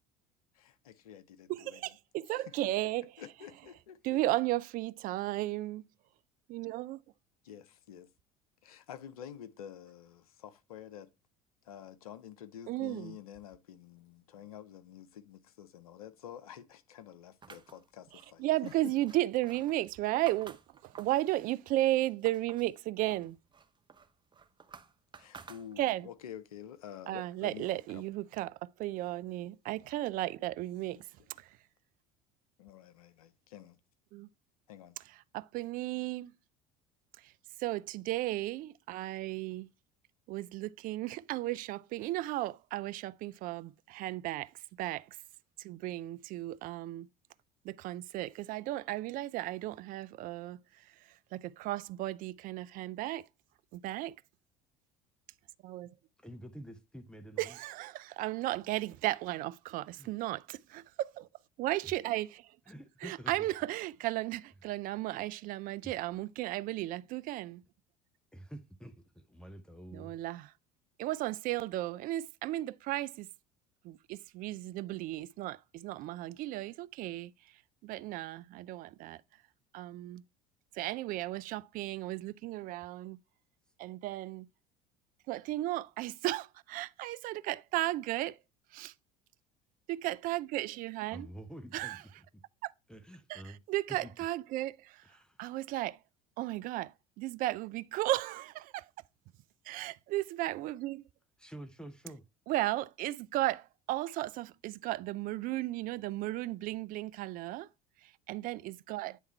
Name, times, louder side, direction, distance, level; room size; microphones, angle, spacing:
voice 1, 0.5-1.8 2.3-2.4 3.2-4.2 7.4-8.1 8.6-11.1 11.6-18.9 25.2-28.0 32.6-33.8 34.7-35.0, left 10 dB, 80° left, 0.7 m, -49 dB
voice 2, 1.5-3.2 4.0-5.8 6.5-7.0 12.7-13.2 18.4-23.4 25.8-26.1 27.1-31.1 31.4-31.6 34.1-34.3 35.3-36.3 37.2-37.3 37.6-39.7 40.3-44.5 44.8-45.2 45.6-47.1 47.6-50.9 51.3-53.3 53.7-54.2 55.6-55.9 57.4-61.3 61.6-62.6 63.0-67.6 69.9-70.5 71.0-73.3 73.8-77.3 77.8-79.2 79.7-80.2 80.7-83.2 83.8-84.5 85.3-88.4 88.7-88.9 89.9-91.3 91.7-92.0 92.6-92.7 93.3-95.0 95.4-96.0 96.4-98.9 99.6-101.0 102.5-107.7 108.0-109.2, right 16 dB, 50° right, 0.4 m, -35 dB
sound 1, 17.4-21.3 21.7-22.8 23.1-26.1, right 6 dB, 25° right, 0.9 m, -54 dB
voice 3, 56.2-57.6 59.9-60.1 61.8-61.9 62.7-63.5 65.8-65.9 68.3-70.1 91.1-92.0 92.9-93.6 94.0-94.1 95.0-95.4 101.4-102.2, right 1 dB, 5° left, 0.8 m, -48 dB
9.2 x 3.5 x 4.3 m
hypercardioid pair, 65°, 18 cm